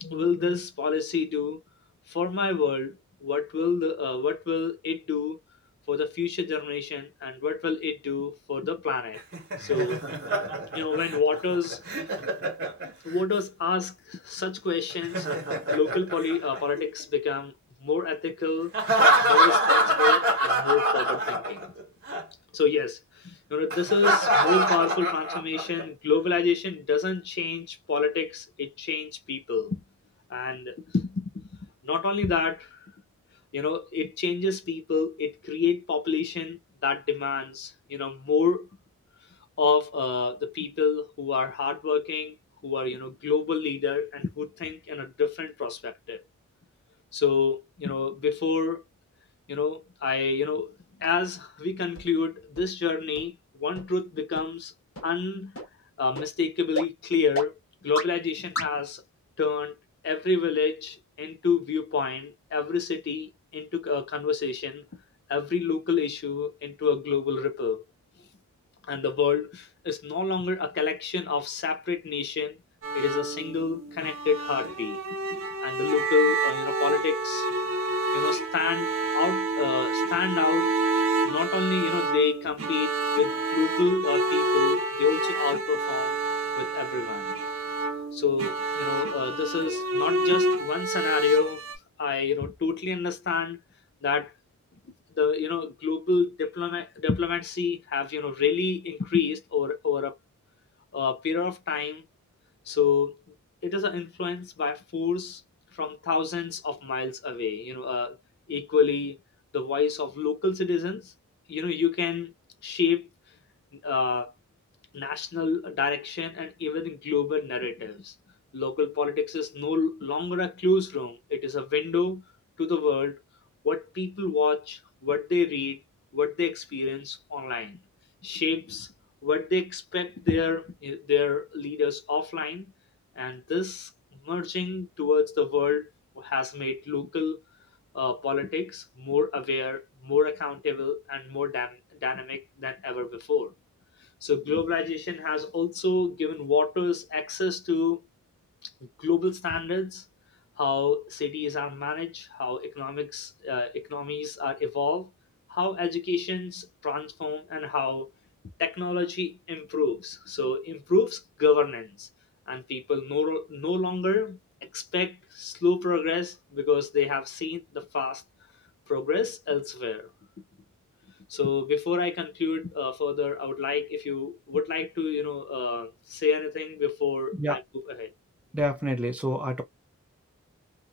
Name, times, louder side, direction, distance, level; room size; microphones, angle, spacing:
voice 1, 0.0-1.6 2.1-5.4 5.9-9.2 9.6-10.0 10.7-11.8 13.0-15.3 15.7-17.5 17.8-18.7 19.2-21.7 22.5-23.0 23.2-29.8 30.3-31.4 31.8-32.9 33.5-38.7 39.6-42.3 42.6-46.2 47.1-48.8 49.5-50.7 51.0-54.7 55.0-55.5 56.0-57.5 57.8-59.0 59.4-59.7 60.0-64.9 65.3-67.8 68.9-72.5 72.9-75.0 75.6-77.5 78.1-78.9 79.1-80.7 81.3-86.2 86.6-87.3 88.1-91.6 92.0-93.6 94.0-94.3 95.2-100.1 100.9-102.0 102.7-103.1 103.6-105.4 105.8-108.2 108.5-109.2 109.5-111.1 111.5-112.3 112.6-113.0 113.7-114.3 114.9-118.1 118.5-122.2 122.6-123.2 123.6-125.8 126.1-127.8 128.2-128.9 129.2-132.7 133.2-133.9 134.2-135.9 136.2-137.4 137.9-143.5 144.2-148.0 149.0-150.0 150.6-155.1 155.5-158.1 158.6-162.1 162.5-164.4 164.7-168.2 168.9-170.1 171.3-177.6 177.9-178.1, left 5 dB, 50° left, 0.5 m, -28 dB
Laughter, 9.2-13.2 14.9-17.0 18.7-21.8 22.1-22.2 23.7-25.8, right 1 dB, 45° right, 1.1 m, -24 dB
sound 1, 52.0-52.1 52.6-52.7 53.2-53.3 53.8-53.9 54.4-54.5 55.0-55.1 55.6-55.7 56.2-56.3 56.8-56.9 57.4-57.5 58.0-58.1 58.6-58.7, equal, 70° left, 1.2 m, -30 dB
sound 2, 72.8-91.8, right 3 dB, 75° right, 0.7 m, -28 dB
voice 2, 178.5-179.6, equal, 5° right, 0.4 m, -28 dB
2.6 x 2.6 x 2.2 m
head